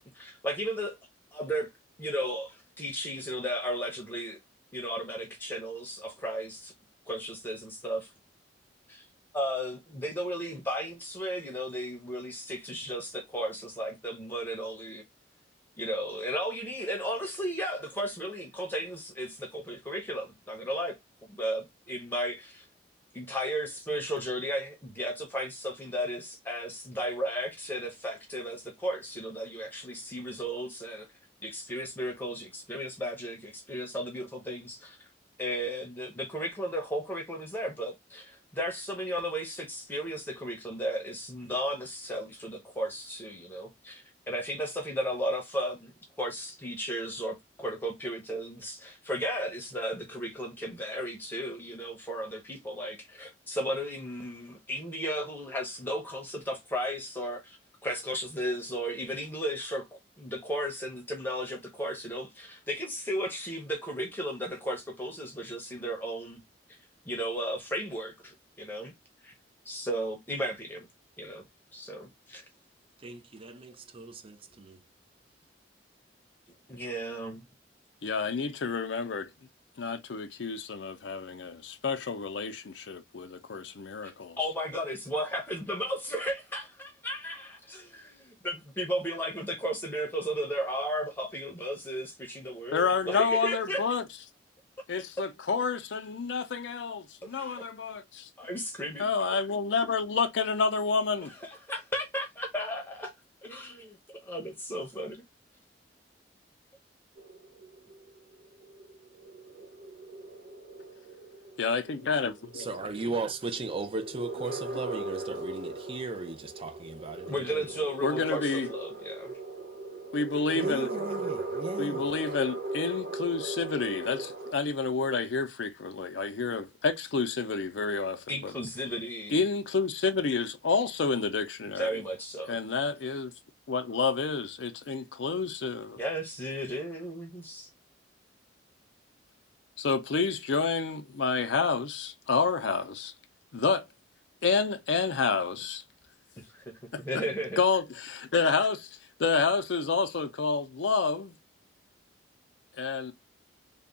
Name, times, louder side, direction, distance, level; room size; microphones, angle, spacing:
voice 1, 0.1-1.0 1.3-1.7 2.0-4.4 4.7-6.7 7.1-8.1 8.9-9.1 9.3-15.0 15.8-21.0 21.3-22.7 23.1-31.1 31.4-35.1 35.4-57.6 57.8-66.4 66.7-66.8 67.0-68.9 69.2-69.3 69.6-70.9 71.2-71.4 71.7-72.4 76.7-77.4 84.0-84.1 84.4-93.8 97.2-97.6 98.4-99.4 101.2-103.1 103.4-105.2 117.3-119.3 128.3-129.5 131.7-132.6 136.0-137.7 146.4-147.6, equal, 10° left, 0.8 m, -35 dB
voice 2, 73.0-74.8 112.5-117.7 120.5-122.0, right 3 dB, 30° right, 0.6 m, -37 dB
voice 3, 78.0-79.3 79.8-84.4 92.7-94.0 94.9-98.3 99.0-101.3 111.6-112.7 118.0-118.7 120.1-120.9 121.8-128.5 129.3-132.0 132.5-133.3 133.7-136.0 139.8-143.1 143.5-143.8 144.4-145.8 146.9-147.2 147.6-148.9 149.2-151.3 152.8-153.1, left 4 dB, 80° left, 0.5 m, -29 dB
sound 1, 107.2-124.5, right 2 dB, 55° right, 1.0 m, -38 dB
3.4 x 2.3 x 3.8 m
head